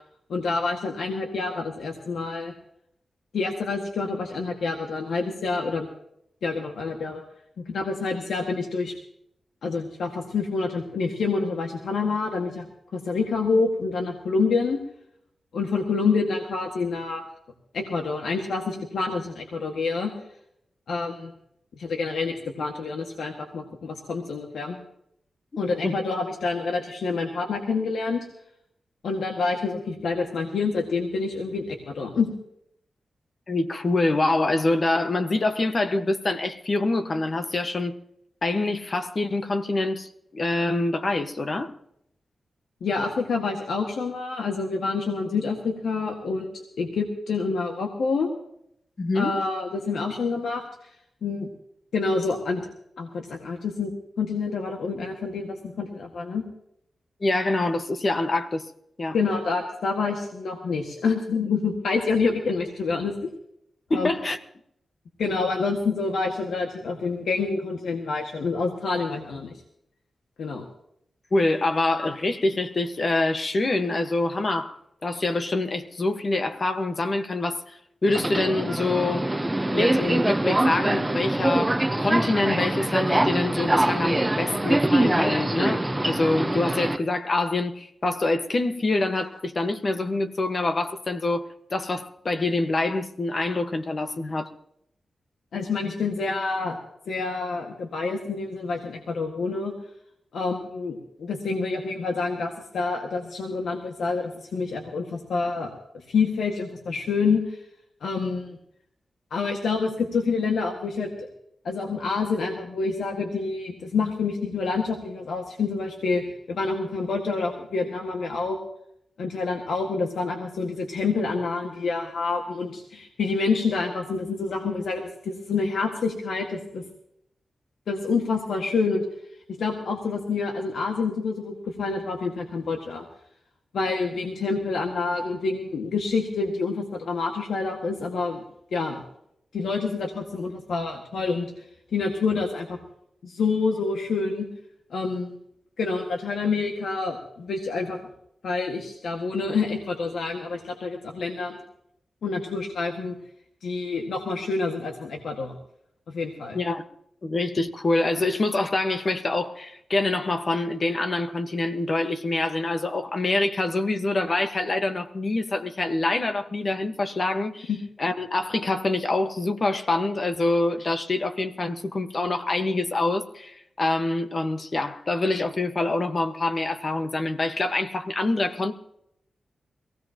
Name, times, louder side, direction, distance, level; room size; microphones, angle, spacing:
voice 1, 0.3-2.5 3.3-5.9 6.4-7.2 7.6-8.9 9.6-12.7 12.9-14.8 15.5-17.2 17.7-20.1 20.9-21.3 21.8-24.8 25.6-28.3 29.0-32.3 42.8-48.3 49.1-50.6 51.2-51.5 51.9-52.7 53.0-56.4 59.1-63.3 63.9-64.1 65.2-69.5 70.4-70.7 95.5-96.8 97.1-99.7 100.3-107.6 108.0-108.6 109.3-111.3 111.6-118.6 119.2-126.8 127.9-129.1 129.6-133.1 133.7-138.4 138.7-139.0 139.5-141.5 141.9-142.8 143.2-144.5 144.9-145.3 145.8-148.0 148.4-151.6 152.2-153.2 153.6-155.5 156.1-156.6 167.7-167.8, left 4 dB, 85° left, 1.9 m, -27 dB
voice 2, 33.5-38.0 38.4-41.7 49.0-49.3 57.2-58.7 59.0-59.2 63.9-64.4 71.3-79.3 79.7-94.5 156.5-156.8 157.2-167.7 168.0-178.7, left 2 dB, 45° left, 1.4 m, -25 dB
Subway metro underground, 78.1-87.0, right 1 dB, 15° right, 0.9 m, -24 dB
22.5 x 17.0 x 3.0 m
cardioid pair, 75°, 0 cm